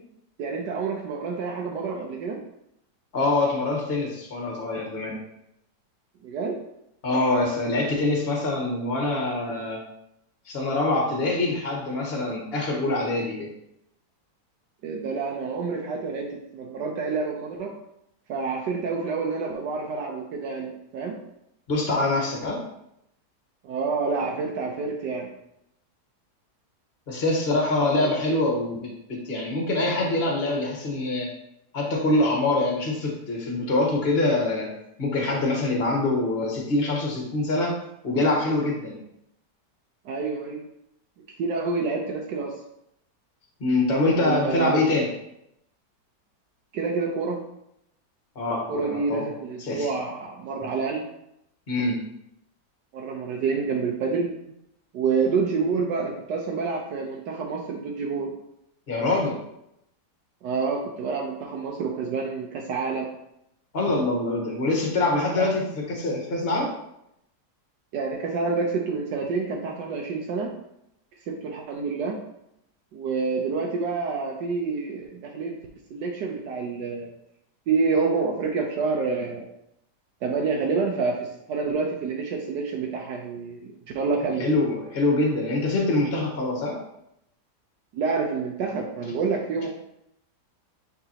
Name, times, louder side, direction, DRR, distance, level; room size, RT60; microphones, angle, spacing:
voice 1, 0.4-2.4 6.2-6.6 14.8-17.7 18.3-21.2 23.6-25.3 28.0-28.1 40.0-40.6 41.4-42.5 44.1-44.8 46.7-47.4 48.7-51.0 52.9-54.3 54.9-58.3 60.4-63.1 65.4-65.5 67.9-70.5 71.3-72.2 72.9-75.6 75.9-77.1 77.7-79.5 80.2-84.5 87.9-89.7, right 4 dB, 90° right, -1 dB, 1.4 m, -28 dB
voice 2, 3.1-5.2 7.0-9.8 10.4-13.5 21.7-22.6 27.1-31.3 31.7-34.7 35.0-37.8 38.0-39.0 43.6-45.1 48.3-49.3 49.6-49.9 50.6-50.7 51.7-52.0 58.9-59.4 63.7-65.6 65.9-66.7 84.4-86.8, left 2 dB, 40° left, 0 dB, 1.5 m, -24 dB
9.3 x 3.9 x 2.9 m, 0.79 s
omnidirectional pair, 1.8 m